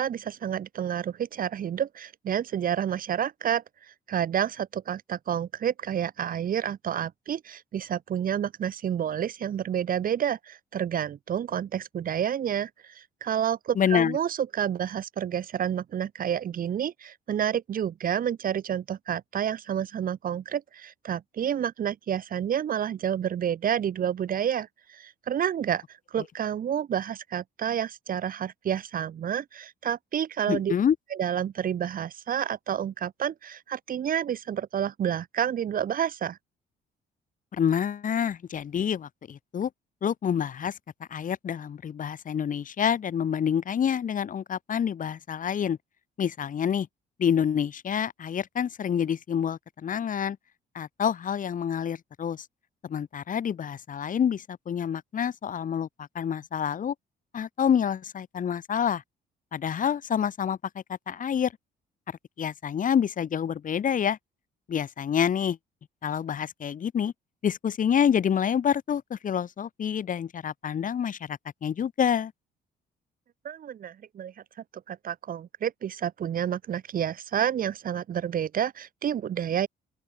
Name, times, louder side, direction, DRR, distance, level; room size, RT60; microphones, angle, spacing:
voice 1, 0.0-3.6 4.1-25.8 26.1-30.7 31.1-36.4 73.4-74.3 74.9-79.7, right 9 dB, 50° right, 2.5 m, -29 dB
voice 2, 13.8-14.2 30.5-31.0 37.5-39.7 40.0-40.8 41.1-45.8 46.2-46.9 47.2-50.4 50.7-52.5 52.8-56.9 57.3-59.0 59.5-61.5 62.4-64.2 64.7-65.6 66.0-67.1 67.4-72.3, left 8 dB, 50° left, 5.7 m, -27 dB
open air
cardioid pair, 125°, 18 cm